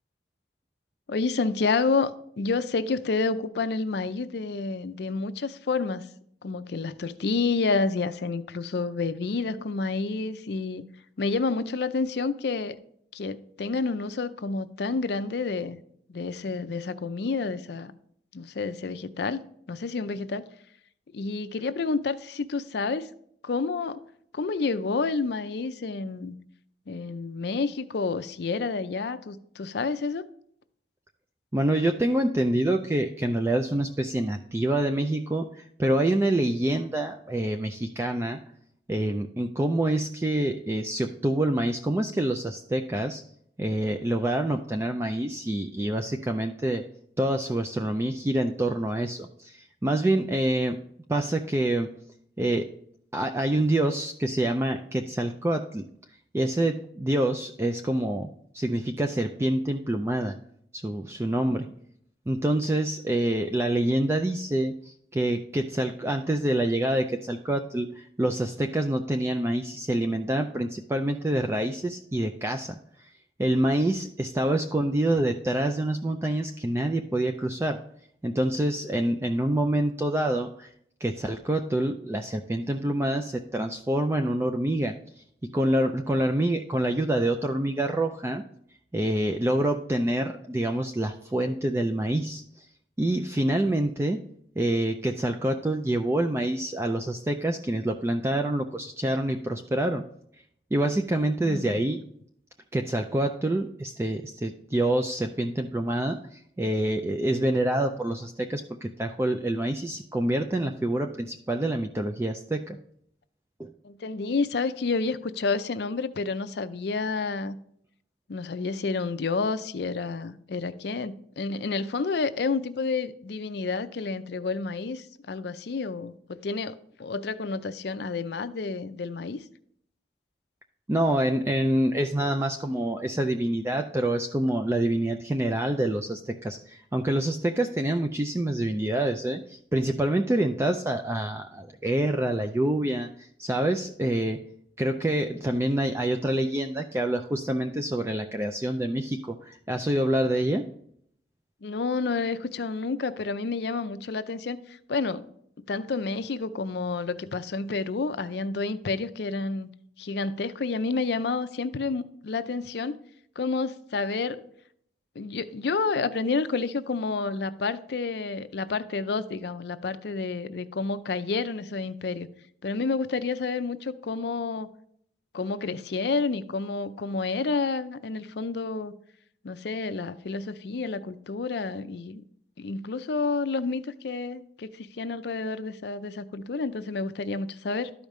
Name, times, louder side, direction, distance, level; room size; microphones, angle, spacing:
voice 1, 1.1-6.1 6.4-10.8 11.2-12.8 13.1-15.8 16.1-17.9 18.3-20.4 21.1-23.1 23.4-24.0 24.3-26.3 26.9-30.3 61.5-61.7 101.4-101.7 113.8-117.6 118.3-129.4 151.6-155.2 155.7-159.7 160.0-163.0 163.4-164.4 165.2-172.3 172.6-174.7 175.3-178.9 179.4-182.2 182.6-187.9, left 4 dB, 60° left, 0.4 m, -29 dB
voice 2, 31.5-38.4 38.9-43.2 43.6-46.8 47.2-50.8 51.1-51.9 52.4-52.7 53.1-55.9 56.3-58.3 58.5-60.4 60.7-61.7 62.3-73.1 73.4-77.8 78.2-80.7 81.0-84.9 85.4-88.4 88.9-92.7 93.0-94.2 94.6-100.0 100.7-102.0 102.7-112.8 113.6-113.7 130.9-144.4 144.8-150.7, right 1 dB, 15° right, 0.3 m, -26 dB
12.5 x 5.1 x 3.1 m
head